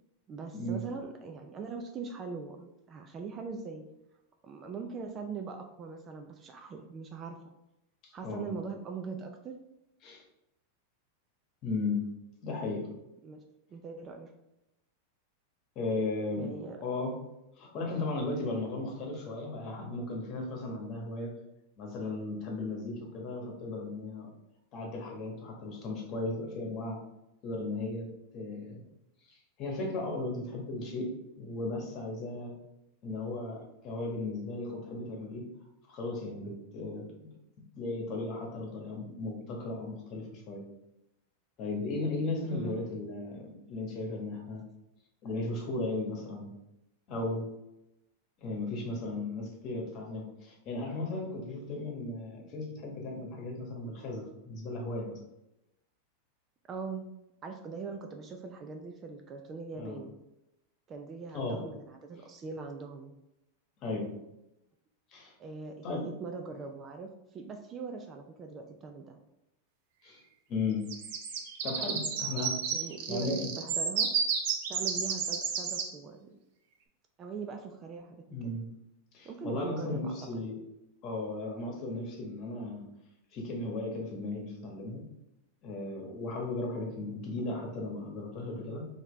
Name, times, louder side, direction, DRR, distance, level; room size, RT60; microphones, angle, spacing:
voice 1, 0.3-3.8 4.4-7.5 8.1-9.6 13.2-13.4 13.7-14.3 16.4-16.8 42.5-42.8 56.7-57.1 57.4-60.2 60.9-63.2 65.4-69.2 72.7-74.1 74.7-76.4 77.2-78.6 79.2-80.4, right 4 dB, 25° right, 4 dB, 0.4 m, -41 dB
voice 2, 8.0-8.5 10.0-10.2 11.6-12.0 12.4-12.9 15.7-16.5 16.8-17.2 17.6-21.3 21.8-24.3 24.7-27.0 27.4-28.1 28.3-28.8 29.3-31.1 31.4-32.5 33.0-35.5 35.9-37.3 37.8-40.6 41.6-44.6 45.2-46.5 47.1-47.5 48.4-55.2 59.8-60.0 61.3-61.7 63.8-64.1 65.1-65.3 65.8-66.1 70.0-70.2 70.5-70.9 71.6-72.6 73.1-73.5 78.3-78.7 79.1-80.6 81.0-82.8 83.3-85.1 85.6-88.9, left 2 dB, 40° left, 0 dB, 1.2 m, -36 dB
sound 1, 70.9-75.9, right 6 dB, 60° right, 0.7 m, -32 dB
4.7 x 2.8 x 3.3 m, 0.90 s
supercardioid pair, 140°, 0 cm